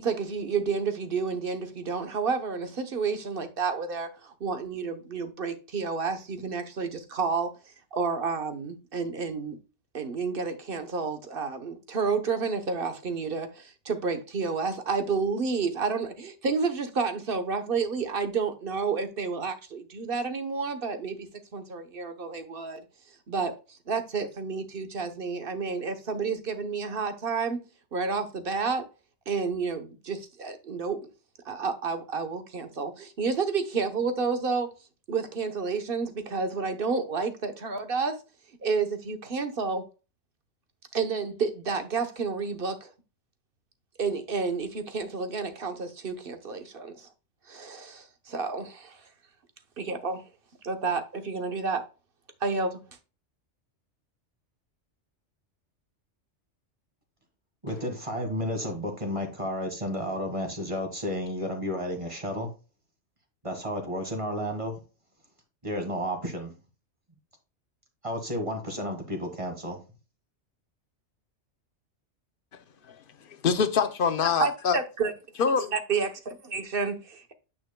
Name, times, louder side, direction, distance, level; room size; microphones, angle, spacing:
voice 1, 0.0-7.5 7.9-9.6 9.9-21.3 21.5-22.8 23.3-27.6 27.9-28.9 29.3-31.1 31.4-34.7 35.1-38.2 38.6-39.8 40.9-42.9 44.0-47.1 47.5-49.1 49.8-50.3 50.6-51.9 52.4-52.8 74.4-75.1 75.7-77.3, right 5 dB, 50° right, 1.1 m, -30 dB
voice 2, 57.6-62.5 63.4-64.8 65.6-66.5 68.0-69.8, equal, 25° right, 1.9 m, -32 dB
voice 3, 72.9-74.8 75.4-75.7, left 6 dB, 55° left, 0.9 m, -25 dB
9.0 x 5.9 x 2.2 m
omnidirectional pair, 1.2 m